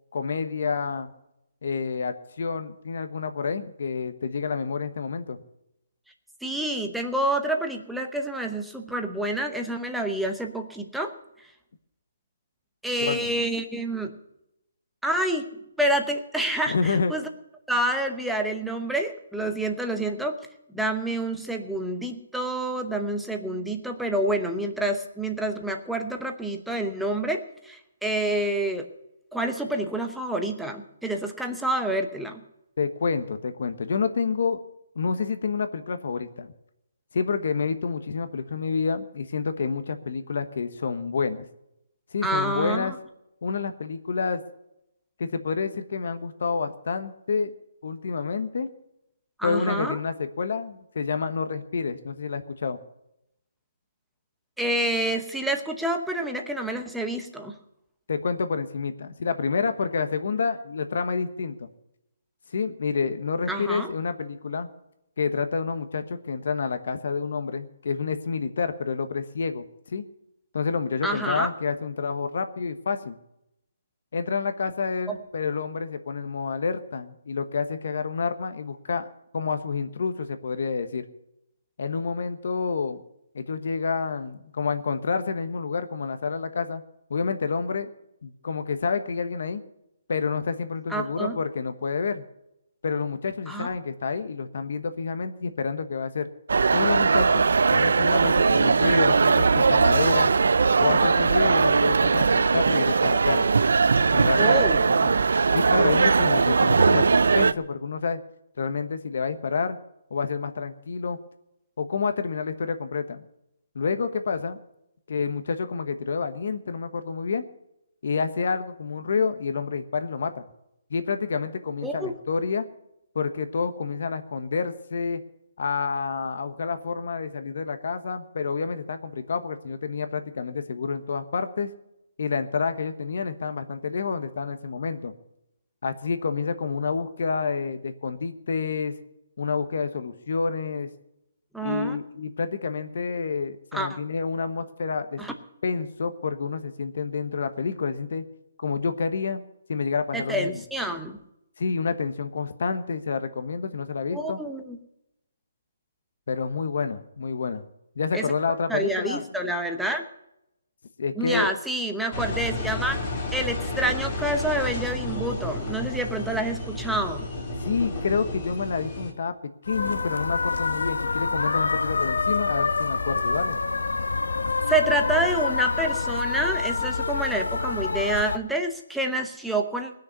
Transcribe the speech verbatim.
comedia, eh, acción. ¿Tiene alguna por ahí que te llegue a la memoria en este momento? Sí, tengo otra película que se me hace súper buena, esa me la vi hace poquito. ¿Cuál? Eh, Ay, espérate, justo me acaba de olvidar el nombre, lo siento, lo siento. Dame un segundito, dame un segundito, pero bueno, mientras, mientras me acuerdo rapidito del nombre, eh, ¿cuál es tu película favorita? Que ya estás cansado de vértela. Te cuento, te cuento. Yo no tengo, no sé si tengo una película favorita. Sí, porque me he visto muchísimas películas en mi vida y siento que hay muchas películas que son buenas. Sí, son buenas. Ah, Una de las películas que se podría decir que me han gustado bastante últimamente fue una que tiene ajá. una secuela, se llama No Respires, no sé si la has escuchado. Eh, sí la he escuchado, pero mira que no me las he visto. Te cuento por encimita. Sí, la primera, porque la segunda, la trama es distinto. Sí, mire, No Respires es Ajá, una película que trata de unos muchachos que entran a la casa de un hombre que es un ex militar, pero el hombre es ciego, ¿sí? Entonces los muchachos pensaban ajá. que hace un trabajo rápido y fácil. Entran a la casa de él, pero el hombre se pone en modo alerta y lo que hace es que agarra un arma y busca como a sus intrusos, se podría decir. En un momento ellos llegan como a encontrarse en el mismo lugar, como en la sala de la casa. Obviamente el hombre como que sabe que hay alguien ahí, pero no está cien por ciento seguro Ajá. porque no puede ver. Pero los muchachos sí Ah, saben que está ahí y lo están viendo fijamente y esperando qué va a hacer. Uno de los muchachos en ese momento se da cuenta de que hay algo que pica madera o hace algún ruido y el hombre comienza a asustarse y a desesperarse. oh, Sí, claro, es buenísima, te pone como en suspenso porque uno sabe realmente si le va a disparar o va a ser más tranquilo o cómo va a terminar la historia completa. Luego, ¿qué pasa? Que el muchacho como que tiró de valiente, no me acuerdo muy bien, y hace algo como un ruido y el hombre dispara y lo mata. Y ahí prácticamente comienza la oh, historia porque todos comienzan a esconderse, a, a buscar la forma de salir de la casa, pero obviamente estaba complicado porque el señor tenía prácticamente seguro en todas partes y la entrada que ellos tenían estaban bastante lejos donde estaban en ese momento. Así que comienza como una búsqueda de, de escondites, una búsqueda de soluciones ah, y, y prácticamente se ah, mantiene una atmósfera de suspenso porque uno se siente dentro de la película, se siente como yo qué haría si me llegara a de pasar lo mismo. tensión. Sí, una tensión constante y se la recomiendo si no se la ha visto, Oh, pero muy bueno, muy bueno. ¿Ya se esa acordó la no otra la había película? visto, la verdad. Es Ya, que sí, me acordé, se llama El extraño caso de Benjamin Button. No sé si de pronto la has escuchado. sí, creo que yo me la vi cuando estaba pequeño, pero no me acuerdo muy bien. Si quiere comentar un poquito por encima, a ver si me acuerdo, dale. Se trata de una persona, esto es como en la época muy de antes, que nació con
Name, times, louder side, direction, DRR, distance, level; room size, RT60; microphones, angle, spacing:
voice 1, 0.1-1.1 1.6-5.4 13.0-13.3 16.7-17.1 32.8-34.6 34.9-36.5 37.1-41.4 42.1-42.9 43.4-44.4 45.2-47.5 47.8-48.7 49.4-52.8 58.1-61.7 62.5-64.7 65.2-69.6 69.9-70.0 70.5-73.2 74.1-79.1 79.3-81.0 81.8-83.0 83.3-86.8 87.1-87.9 88.2-89.6 90.1-92.2 92.8-96.3 96.7-97.4 97.7-100.3 100.8-103.5 104.1-105.2 105.5-108.2 108.6-109.8 110.1-111.2 111.8-113.3 113.7-114.6 115.1-117.4 118.0-120.4 120.9-122.7 123.1-125.2 125.6-131.7 132.2-135.1 135.8-139.0 139.4-140.9 141.6-145.2 145.6-148.2 148.6-149.4 149.7-150.6 151.6-154.4 156.3-157.6 158.0-159.3 161.0-161.5 167.6-173.6, left 5 dB, 55° left, 10 dB, 1.1 m, -28 dB
voice 2, 6.4-11.1 12.8-14.2 15.0-17.3 17.7-20.4 20.7-28.9 29.3-32.4 42.2-43.0 49.4-50.0 54.6-57.6 63.5-63.9 71.0-71.5 90.9-91.4 93.5-93.7 104.4-104.8 121.8-122.1 141.5-142.0 143.7-143.9 145.2-145.3 150.1-151.2 154.0-154.8 158.1-158.3 158.7-160.0 161.2-163.1 163.3-167.3 174.7-179.9, right 1 dB, ahead, 4 dB, 0.9 m, -28 dB
sound 1, 96.5-107.5, right 4 dB, 70° right, 0.5 m, -20 dB
Engine, 162.1-169.1, left 2 dB, 20° left, 3.0 m, -31 dB
sound 2, 169.7-178.4, left 4 dB, 85° left, 1.1 m, -26 dB
19.0 x 6.5 x 8.1 m, 0.84 s
hypercardioid pair, 170°, 0 cm